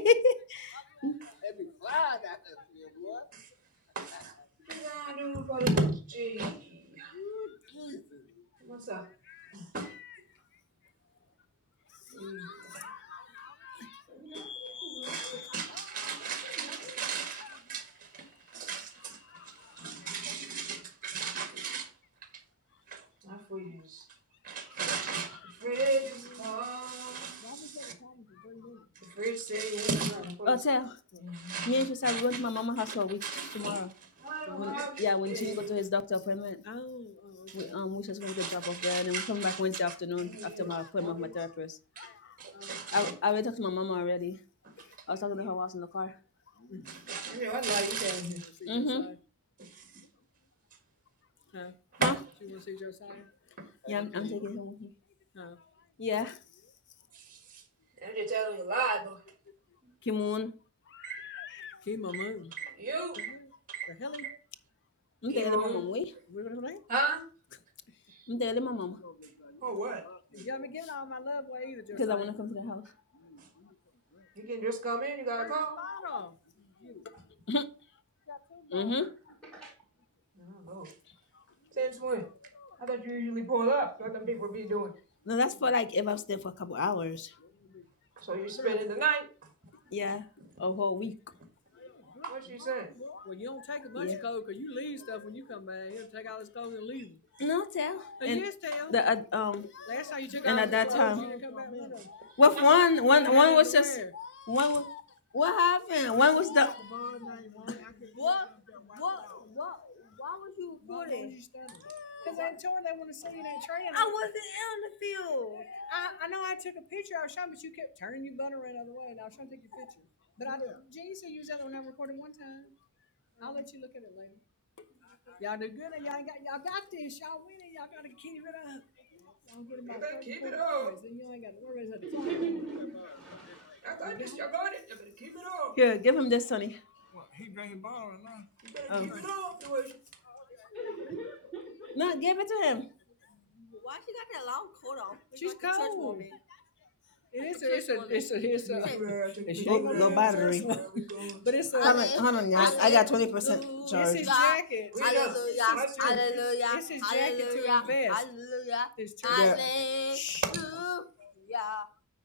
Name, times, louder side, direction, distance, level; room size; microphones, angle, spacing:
voice 1, 0.0-1.2 1.4-3.3 7.1-8.2 12.2-14.0 14.3-15.6 27.4-28.8 30.5-30.9 31.7-33.2 33.5-33.9 34.5-40.3 40.6-41.7 42.0-42.1 42.5-44.4 45.1-46.1 46.7-46.8 48.6-49.2 51.5-51.7 52.0-52.1 52.7-53.2 53.8-54.9 55.4-55.5 56.0-56.3 60.1-60.5 60.9-62.5 64.0-64.2 65.2-66.0 66.3-66.8 68.3-69.5 70.4-72.8 75.8-76.3 76.8-77.0 77.5-77.6 78.3-79.1 85.3-87.3 88.6-88.7 89.9-90.2 90.6-91.1 91.8-91.9 92.2-92.3 93.0-97.1 97.4-105.0 105.3-119.5 119.7-119.9 120.4-122.7 123.4-124.3 125.4-128.8 129.5-130.6 131.3-132.0 134.2-134.3 135.8-136.8 137.1-138.4 138.9-139.2 140.3-140.4 142.0-142.8 143.8-146.4 147.3-149.0 149.5-150.8 151.2-160.4 160.8-161.9, left 4 dB, 55° left, 0.7 m, -31 dB
voice 2, 3.9-4.3 4.7-7.2 8.6-9.0 9.5-9.9 12.1-12.9 14.3-14.5 15.0-21.9 22.9-24.1 24.4-27.9 28.9-30.5 31.2-35.9 37.5-37.7 38.2-41.3 41.9-42.1 42.4-43.1 44.6-44.7 46.8-48.5 49.6-50.0 51.9-52.2 53.1-53.2 57.1-57.6 58.0-59.2 61.0-61.2 62.1-63.4 63.7-63.9 64.2-64.4 65.3-65.8 66.9-67.2 68.1-68.3 69.6-70.0 70.4-70.5 73.4-73.5 74.3-75.8 80.3-80.9 81.8-82.3 82.8-84.9 88.2-89.3 90.1-90.5 92.2-92.9 96.9-97.1 98.7-98.8 101.9-102.4 104.5-104.8 113.2-113.3 129.8-130.9 133.8-135.7 138.6-140.0 148.6-151.4 154.9-155.3 155.7-156.2 160.3-160.6, right 3 dB, 40° right, 1.8 m, -35 dB
voice 3, 14.1-15.4 16.1-16.9 46.8-46.9 79.0-79.1 79.4-79.7 132.0-133.8 140.7-142.2, right 3 dB, 5° left, 4.2 m, -40 dB
9.2 x 4.3 x 5.3 m
head